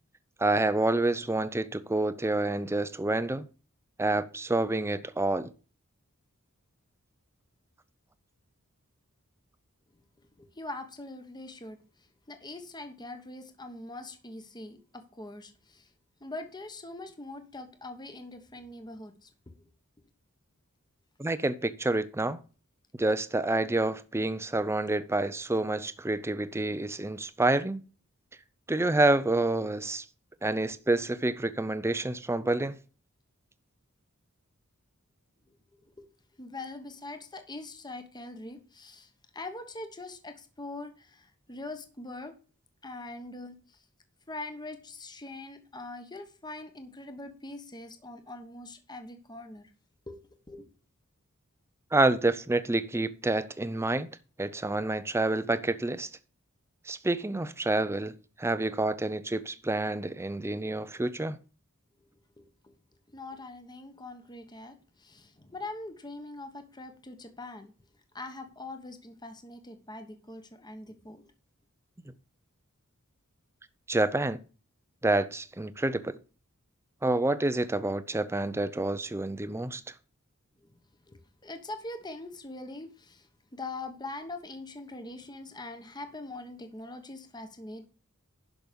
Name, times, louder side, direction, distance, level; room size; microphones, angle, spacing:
voice 1, 0.4-3.5 4.0-5.5 21.2-22.4 23.0-27.8 28.7-30.0 30.4-32.8 51.9-54.1 54.4-56.1 56.9-58.1 58.4-61.4 72.1-72.2 73.9-74.4 75.0-76.2 77.0-79.8, right 2 dB, 10° right, 0.6 m, -28 dB
voice 2, 10.4-11.8 12.3-15.9 16.2-19.3 36.0-36.1 36.4-42.3 42.8-43.6 44.3-49.7 50.1-50.2 50.5-50.7 62.4-62.7 63.1-67.7 68.1-71.3 81.1-83.3 83.5-87.9, left 2 dB, 20° left, 1.2 m, -43 dB
11.0 x 6.1 x 5.1 m
head